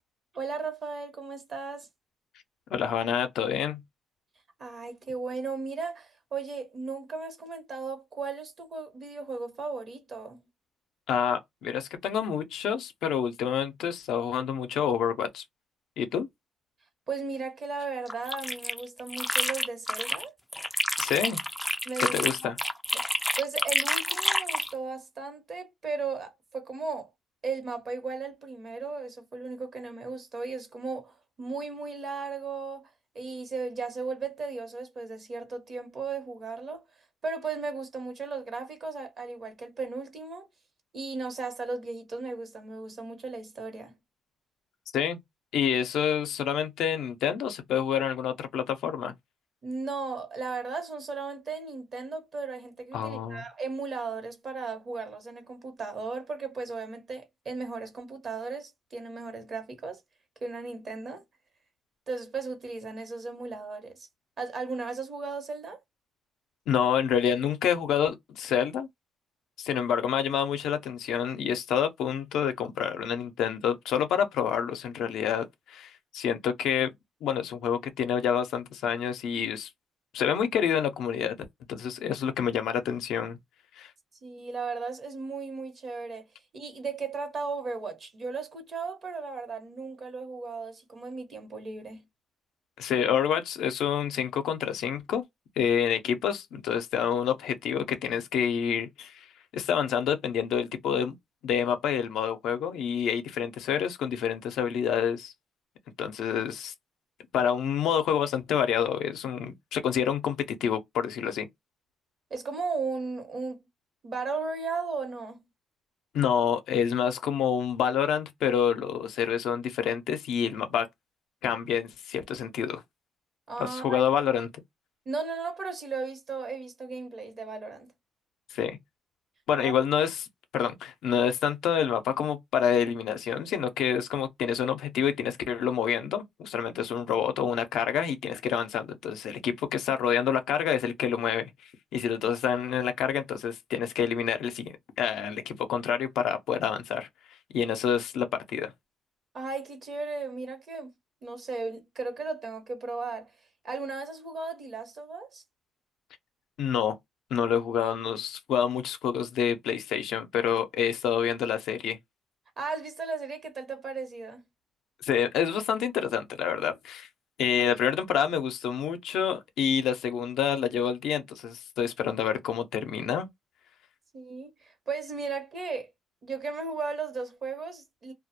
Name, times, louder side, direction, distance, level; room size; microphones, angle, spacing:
voice 1, 0.3-1.9 4.6-10.4 17.1-20.3 21.8-22.5 22.9-27.1 27.4-32.9 33.1-36.8 37.2-40.5 40.9-44.0 49.6-60.0 60.4-61.2 62.1-64.1 64.4-65.8 84.2-86.3 86.5-92.0 112.3-113.7 114.0-115.5 123.5-124.1 125.1-127.9 129.6-129.7 149.3-150.9 151.2-153.3 153.6-155.4 162.6-164.4 167.5-167.7 174.1-175.9 176.2-178.1, right 4 dB, 50° right, 0.9 m, -36 dB
voice 2, 2.7-3.8 11.1-15.4 16.0-16.3 21.0-21.4 22.1-22.5 44.9-45.2 45.5-49.1 52.9-53.4 66.7-68.9 69.6-76.9 77.2-79.7 80.1-83.4 83.8-83.9 92.8-95.2 95.6-99.3 99.5-101.1 101.4-105.3 106.0-106.7 107.3-111.5 116.1-120.9 121.4-122.8 123.6-124.5 128.5-128.8 129.5-130.3 130.5-141.5 141.9-147.1 147.5-148.7 156.6-157.0 157.3-162.0 165.0-167.1 167.4-173.3, left 8 dB, 80° left, 0.4 m, -28 dB
sound 1, 18.1-20.2 20.5-24.7, left 1 dB, 5° left, 0.3 m, -29 dB
2.2 x 2.0 x 2.8 m
cardioid pair, 90°, 0 cm